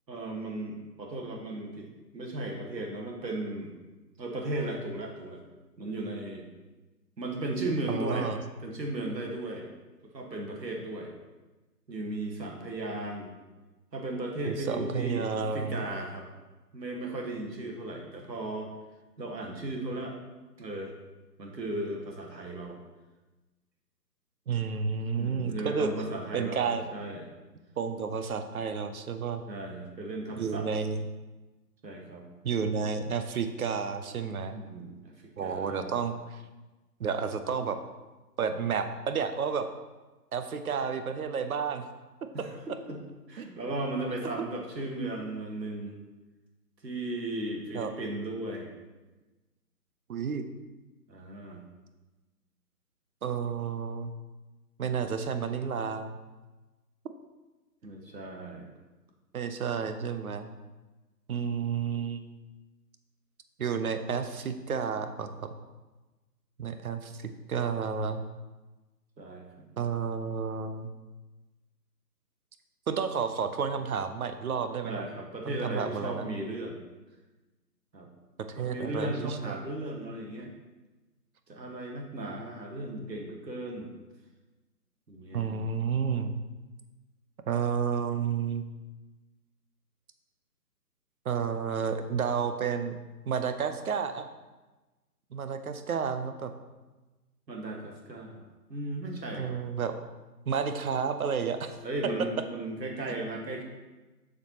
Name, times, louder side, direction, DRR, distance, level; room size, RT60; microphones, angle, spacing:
voice 1, 0.1-3.8 4.2-5.4 5.8-6.5 7.2-8.3 8.6-9.7 10.1-11.1 11.9-13.3 13.9-16.3 16.7-18.7 19.2-20.2 20.6-20.9 21.4-22.8 25.2-27.3 29.5-30.7 31.8-32.2 34.5-35.1 35.4-35.9 42.3-43.0 43.3-46.0 46.8-48.7 51.1-51.6 57.8-58.7 69.2-69.7 74.8-76.8 77.9-78.1 78.5-80.5 81.5-83.9 85.1-85.5 97.5-98.4 98.7-99.6 101.8-103.6, right 2 dB, 90° right, 1 dB, 1.7 m, -36 dB
voice 2, 7.9-8.4 14.4-15.8 24.5-25.9 26.3-26.9 27.8-29.4 30.4-31.0 32.4-34.6 35.4-36.4 37.0-37.8 38.4-39.7 40.3-41.8 43.4-43.5 44.4-44.5 47.7-47.9 50.1-50.5 53.2-54.1 54.8-56.1 59.3-60.5 61.3-62.2 63.6-65.5 66.6-68.2 69.8-70.9 72.9-75.0 75.4-76.3 78.5-79.5 85.3-86.3 87.5-88.6 91.3-92.9 93.3-94.3 95.3-96.5 99.3-100.0 100.5-101.8 103.1-103.2, right 6 dB, 60° right, 8 dB, 0.8 m, -31 dB
6.8 x 6.7 x 2.9 m, 1.2 s
figure-of-eight pair, 150°, 49 cm